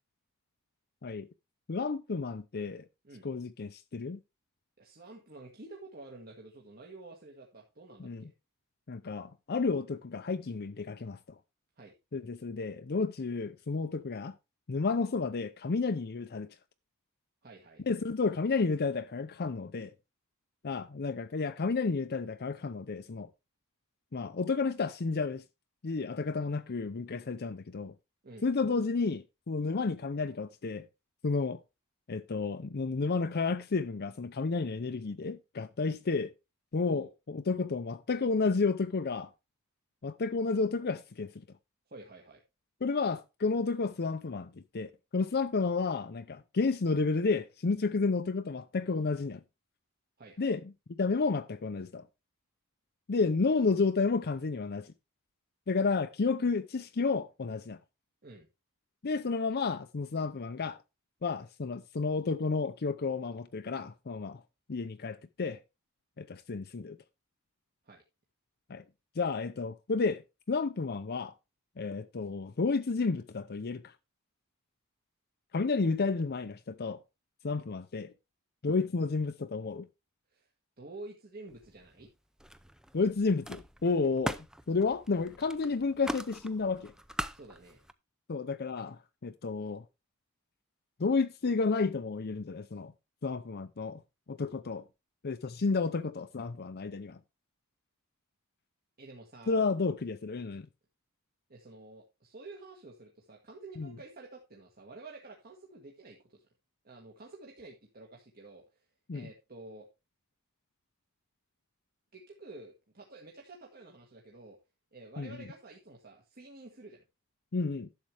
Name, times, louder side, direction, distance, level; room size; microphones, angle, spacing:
voice 1, 1.7-2.8 3.2-4.2 8.0-8.2 8.9-11.2 12.1-14.3 14.7-16.5 17.9-19.9 20.6-23.3 24.1-25.4 25.8-27.9 28.4-30.9 31.2-31.6 32.1-36.3 36.7-39.3 40.0-41.3 42.8-49.4 50.4-50.6 51.0-52.0 53.1-54.9 55.7-57.8 59.0-60.8 61.2-64.4 64.7-65.6 66.2-67.0 68.7-68.8 69.2-70.2 70.5-71.3 71.8-73.9 75.5-77.0 77.4-78.1 78.6-79.9 82.9-84.4 84.7-86.9 88.3-89.8 91.0-92.9 93.2-94.0 94.3-94.8 95.2-97.2 99.5-100.7 103.8-103.9 109.1-109.3 115.2-115.4 117.5-117.9, left 4 dB, 45° left, 0.6 m, -31 dB
voice 2, 4.8-8.3 11.8-11.9 17.4-17.8 28.2-28.5 36.9-37.1 41.9-42.4 50.2-50.5 58.2-58.5 67.9-68.0 80.3-80.5 80.8-82.1 87.3-87.8 99.0-99.7 101.5-106.4 106.8-108.8 109.1-109.9 112.1-114.6 114.9-117.0, right 2 dB, 45° right, 1.8 m, -50 dB
Camera, 81.5-82.1 82.4-87.9, equal, 5° right, 0.5 m, -42 dB
11.5 x 7.6 x 3.4 m
head